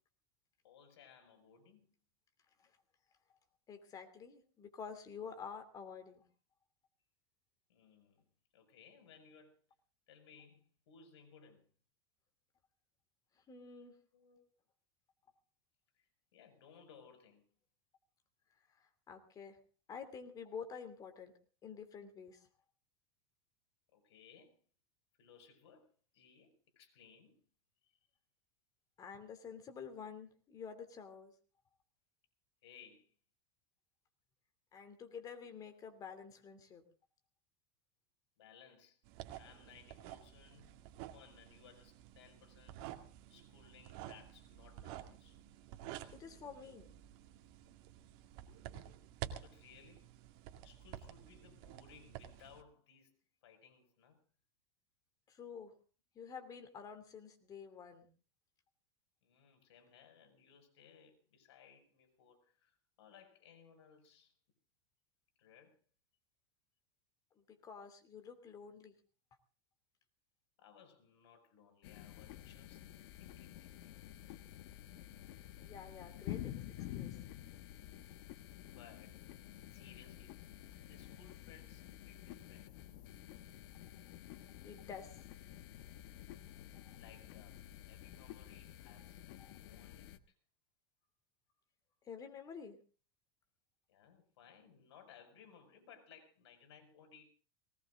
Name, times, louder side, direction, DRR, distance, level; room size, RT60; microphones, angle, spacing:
voice 1, 0.6-1.9 7.7-8.3 8.5-9.6 10.1-11.7 14.1-14.5 15.9-17.5 23.9-24.6 25.2-27.4 27.8-28.0 32.6-33.1 38.4-39.0 39.3-40.8 41.1-42.8 43.3-45.4 49.4-50.1 50.6-53.1 53.4-54.2 59.2-64.3 65.4-65.8 70.6-72.9 73.1-73.9 78.6-79.2 79.7-80.4 80.9-82.7 86.9-87.6 87.9-90.3 93.9-97.3, left 7 dB, 85° left, 7 dB, 5.4 m, -62 dB
voice 2, 3.7-6.3 13.5-13.9 19.1-19.6 19.9-21.3 21.6-22.5 29.0-31.3 34.7-36.8 46.1-46.9 55.3-55.7 56.1-58.1 67.4-68.9 75.6-77.2 84.6-85.1 86.8-86.9 92.0-92.8, left 6 dB, 25° left, 8 dB, 3.0 m, -49 dB
sound 1, 39.0-52.6, right 12 dB, 55° right, 2.1 m, -51 dB
sound 2, 71.8-90.2, left 12 dB, 60° left, 1.3 m, -50 dB
19.5 x 18.5 x 3.8 m, 0.38 s
supercardioid pair, 140°, 14 cm